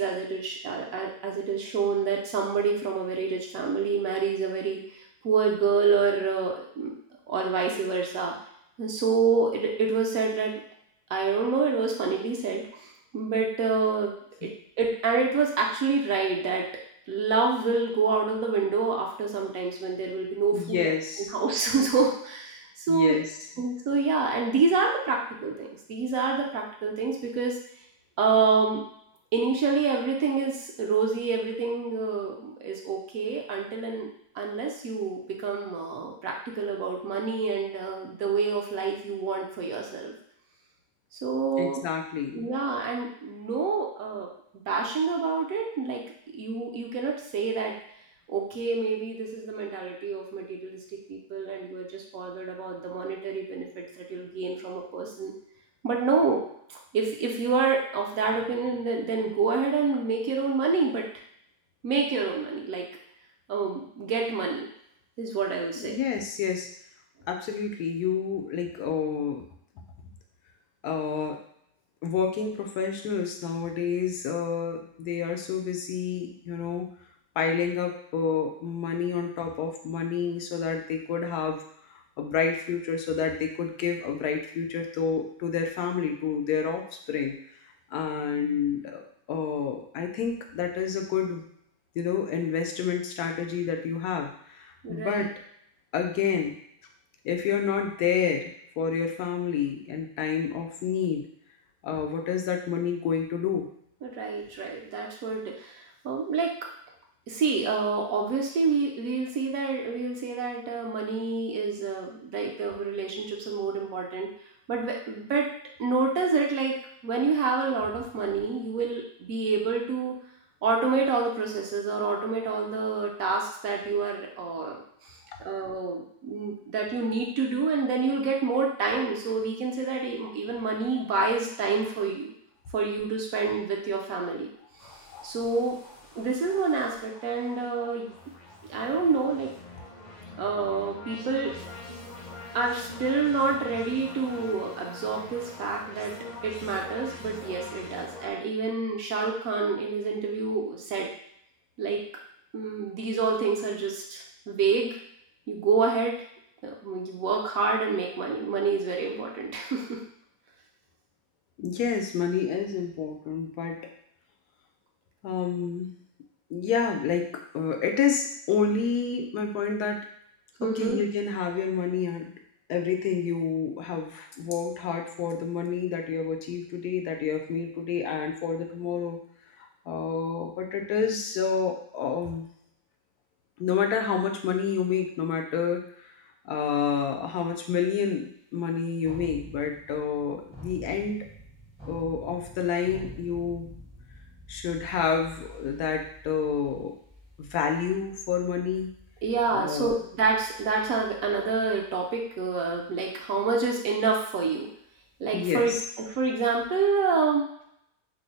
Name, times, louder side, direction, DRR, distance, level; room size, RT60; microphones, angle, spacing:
voice 1, 0.0-6.9 7.3-8.3 8.8-10.5 11.1-14.1 14.4-14.5 14.8-16.7 17.1-20.9 21.3-23.2 23.6-27.6 28.2-28.8 29.3-34.1 34.3-40.1 41.1-41.8 42.3-44.3 44.7-46.0 46.3-47.8 48.3-50.8 51.1-55.3 55.8-56.4 56.7-61.1 61.8-62.9 63.5-64.7 65.2-66.0 94.8-95.3 104.0-106.5 107.3-114.3 114.7-115.5 115.8-116.8 117.0-120.1 120.6-124.8 125.4-132.3 132.7-134.5 135.2-135.8 136.2-138.1 138.7-139.5 140.4-141.6 142.5-146.2 146.4-151.1 151.8-152.0 152.5-154.9 155.5-156.2 156.6-160.0 170.6-171.0 199.2-204.7 205.2-205.7 206.1-207.4, right 4 dB, 70° right, 0 dB, 1.0 m, -27 dB
voice 2, 20.5-21.3 22.9-23.3 41.6-42.5 65.8-66.7 67.3-69.5 69.8-69.9 70.8-71.4 72.0-76.9 77.4-81.6 82.2-86.8 87.1-87.3 87.9-89.0 89.3-91.5 92.0-95.3 95.9-96.6 97.2-101.3 101.8-103.7 135.1-135.2 161.6-163.8 165.2-166.0 166.5-170.0 170.6-172.3 172.7-179.2 179.6-182.5 183.6-186.1 186.4-191.2 191.9-193.7 194.5-197.0 197.4-198.9 199.5-199.9 205.3-205.8, left 7 dB, 90° left, 3 dB, 1.1 m, -29 dB
sound 1, 134.8-148.3, left 2 dB, 50° left, 0.5 m, -44 dB
sound 2, 187.4-187.5 189.0-202.8 203.3-203.6 205.0-206.6, equal, 10° right, 0.4 m, -48 dB
3.0 x 2.0 x 3.9 m, 0.70 s
omnidirectional pair, 1.6 m